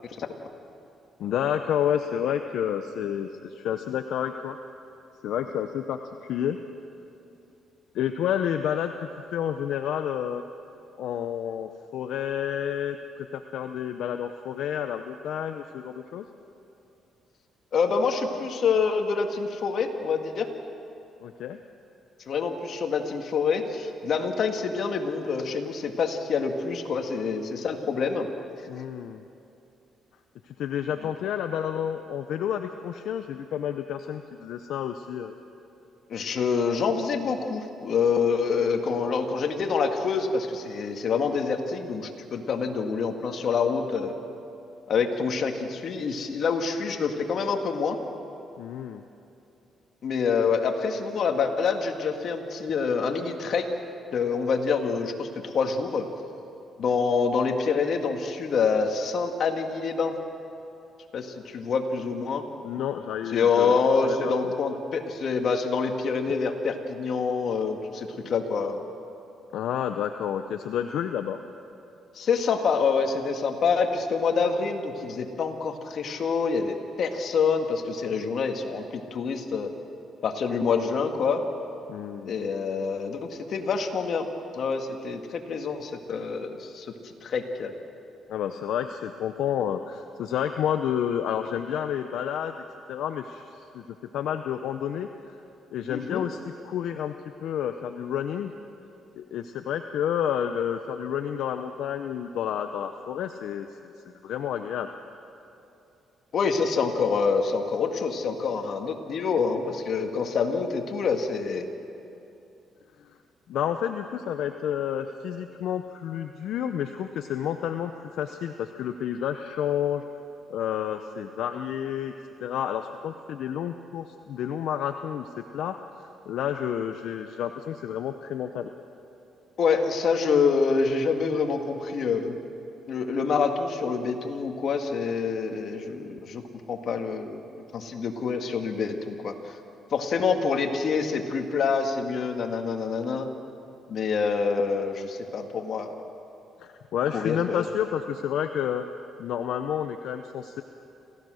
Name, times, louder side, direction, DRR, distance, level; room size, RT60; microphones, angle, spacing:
voice 1, 1.2-4.6 5.2-6.6 7.9-8.9 9.3-10.4 11.0-16.3 21.2-21.6 28.7-29.2 30.4-35.3 48.6-49.0 62.6-63.7 64.0-64.5 69.5-71.4 81.9-82.3 88.3-92.5 92.9-93.8 94.1-95.1 95.7-97.1 97.4-98.5 99.2-103.7 104.2-104.9 113.5-120.0 120.5-122.1 122.4-125.8 126.3-128.7 146.6-148.9 149.2-150.6, left 9 dB, 80° left, 7 dB, 0.7 m, -30 dB
voice 2, 17.7-20.5 22.3-28.3 36.1-44.1 44.9-48.0 50.0-53.7 54.1-56.1 56.8-60.2 61.1-62.4 63.3-68.8 72.2-79.7 80.2-81.4 82.2-84.3 84.5-87.7 95.9-96.3 106.3-111.7 129.6-132.4 132.9-136.4 136.7-137.4 137.7-139.3 139.9-143.3 143.9-145.9 147.1-147.6, left 5 dB, 60° left, 4 dB, 2.0 m, -26 dB
27.0 x 16.0 x 6.4 m, 2.7 s
cardioid pair, 90°, 0 cm